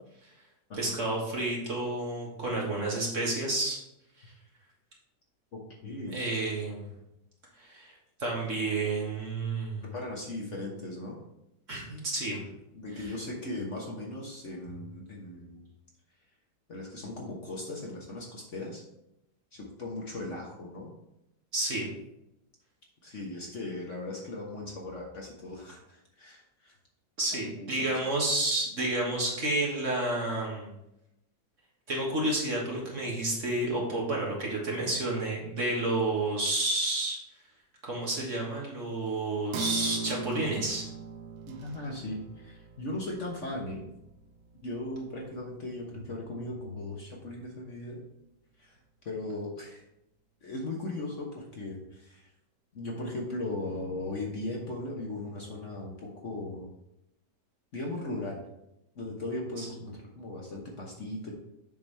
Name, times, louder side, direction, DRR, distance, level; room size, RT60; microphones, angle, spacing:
voice 1, 0.7-3.8 6.1-6.9 7.6-9.9 11.7-12.4 13.0-13.1 21.5-21.9 27.2-30.8 31.9-37.2 37.8-40.8 59.6-59.7, right 2 dB, 45° right, -3 dB, 2.0 m, -30 dB
voice 2, 5.5-6.2 9.9-11.2 12.7-15.7 16.7-18.8 19.5-20.9 23.0-26.7 27.3-27.8 41.5-43.9 44.6-48.0 48.6-48.8 49.0-49.8 50.4-52.3 52.7-56.7 57.7-58.4 58.9-61.3, left 2 dB, 50° left, -1 dB, 1.3 m, -38 dB
sound 1, 39.5-46.6 46.9-47.0, right 4 dB, 65° right, 1.0 m, -41 dB
7.3 x 5.9 x 3.4 m, 0.86 s
omnidirectional pair, 1.9 m